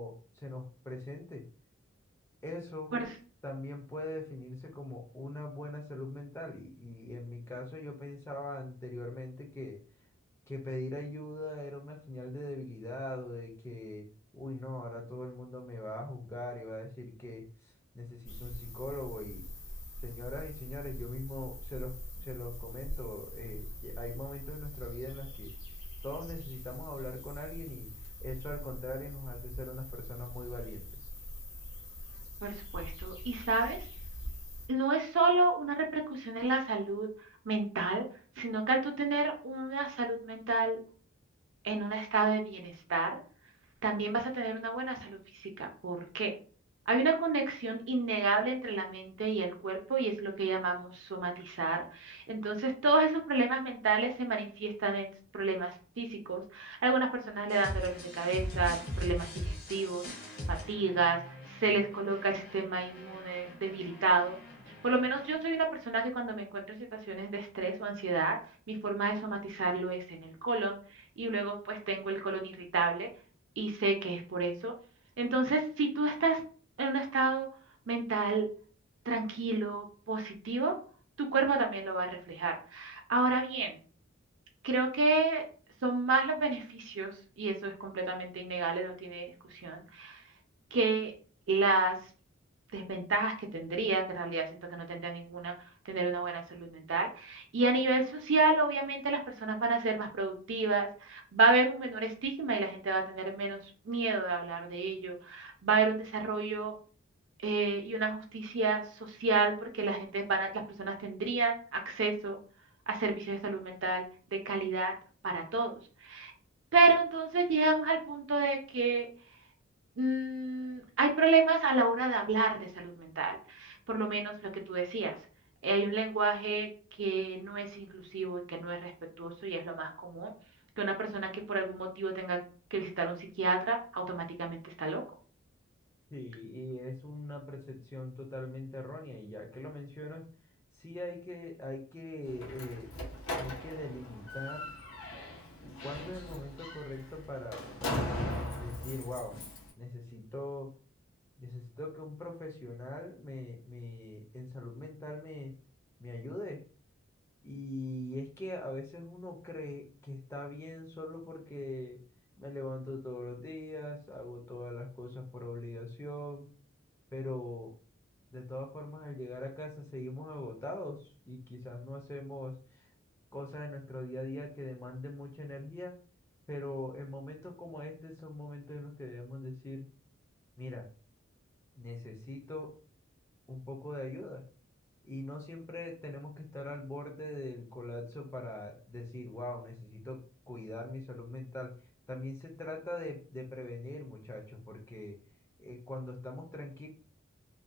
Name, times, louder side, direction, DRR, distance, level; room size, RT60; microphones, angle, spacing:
voice 1, 0.0-1.4 2.4-2.9 3.4-9.8 10.5-14.1 14.3-19.5 20.0-22.0 22.2-25.5 26.0-27.9 28.2-31.1 136.1-140.3 140.7-142.9 143.3-144.7 145.8-149.4 149.8-150.7 151.4-155.5 156.0-156.6 157.4-162.0 162.4-166.5 167.1-167.7 168.3-172.9 173.3-176.0 176.5-179.9 180.6-180.9 181.8-182.7 183.5-184.4 185.0-191.7 192.1-195.2 195.6-196.9, left 1 dB, 10° left, 1 dB, 0.4 m, -42 dB
sound 1, 18.2-34.7, equal, 65° left, 1.0 m, -43 dB
voice 2, 32.4-33.8 34.7-37.1 37.4-38.0 38.4-40.8 41.6-43.1 43.8-46.3 46.9-61.2 61.5-64.4 64.8-68.4 68.7-73.1 73.6-74.7 75.2-76.4 76.8-77.5 77.9-78.5 79.1-80.7 81.2-83.8 84.6-85.4 85.8-90.2 90.7-91.1 91.5-92.0 92.7-95.5 95.9-106.7 107.4-112.4 112.9-114.9 115.2-116.3 116.7-119.1 120.0-124.3 124.7-125.2 125.6-126.7 127.0-128.9 129.2-130.3 130.8-132.4 132.7-135.0, right 3 dB, 65° right, 4 dB, 0.5 m, -30 dB
sound 2, 57.5-65.3, equal, 45° left, 0.7 m, -41 dB
Slam, 142.2-149.7, left 1 dB, 85° left, 0.8 m, -39 dB
2.6 x 2.1 x 2.4 m, 0.39 s
head